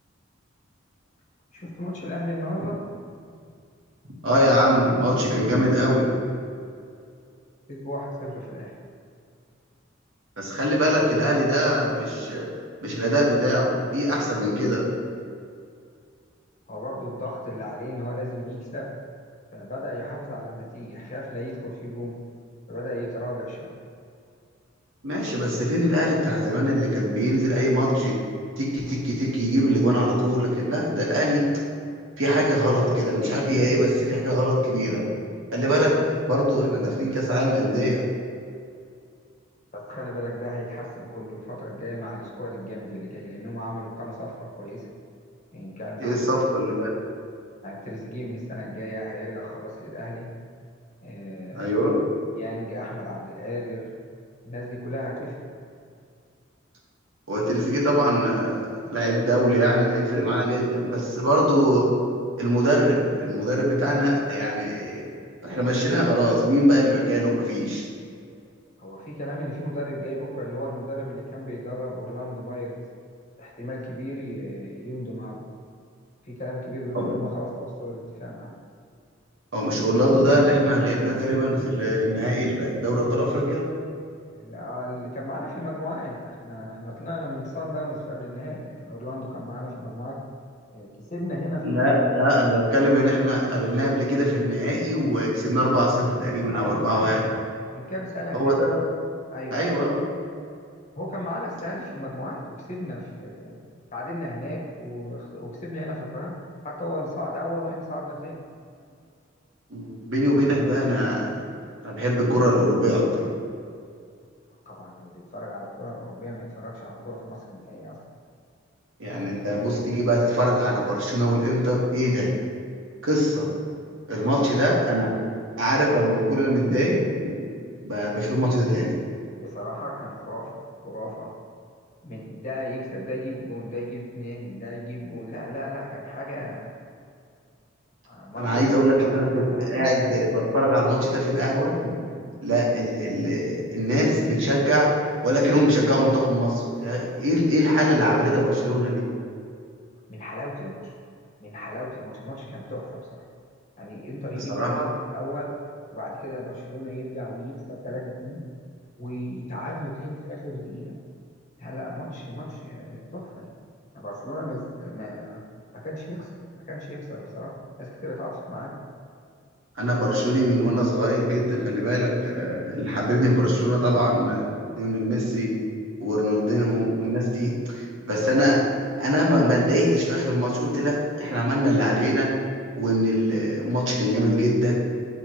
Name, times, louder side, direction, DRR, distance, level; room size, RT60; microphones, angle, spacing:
voice 1, 1.5-2.8 7.7-8.7 16.7-18.9 19.5-22.2 22.7-23.7 25.2-25.3 39.7-44.9 45.5-46.3 47.6-50.3 51.0-51.7 52.3-54.0 54.4-55.5 68.8-72.8 73.4-75.4 76.2-78.5 84.3-90.2 90.7-92.0 96.5-97.3 97.7-98.6 99.3-99.7 101.0-103.6 103.9-106.4 106.6-108.4 114.6-118.0 119.0-119.1 124.2-124.3 129.4-131.3 132.0-136.7 138.0-139.9 150.1-150.9 151.4-153.2 153.8-155.5 155.9-158.4 159.0-160.9 161.6-163.5 163.9-165.4 165.7-166.3 166.5-168.7, left 1 dB, 40° left, -4 dB, 1.4 m, -34 dB
voice 2, 4.2-6.1 10.4-12.5 12.8-14.9 25.0-28.2 28.6-31.4 32.2-35.0 35.5-36.0 36.3-38.0 46.0-46.9 51.5-52.0 57.3-61.9 62.4-65.0 65.4-67.8 76.9-77.1 79.5-83.7 91.6-97.2 98.4-98.8 99.5-100.1 109.7-111.3 111.8-113.2 119.0-122.3 123.0-123.5 124.1-125.1 125.6-127.1 127.8-129.0 138.4-141.9 142.4-144.9 145.2-149.1 154.3-154.9 169.8-175.5 176.0-178.6 179.0-182.3 182.7-184.7, equal, 90° right, -4 dB, 1.5 m, -22 dB
10.0 x 3.5 x 3.1 m, 2.3 s
head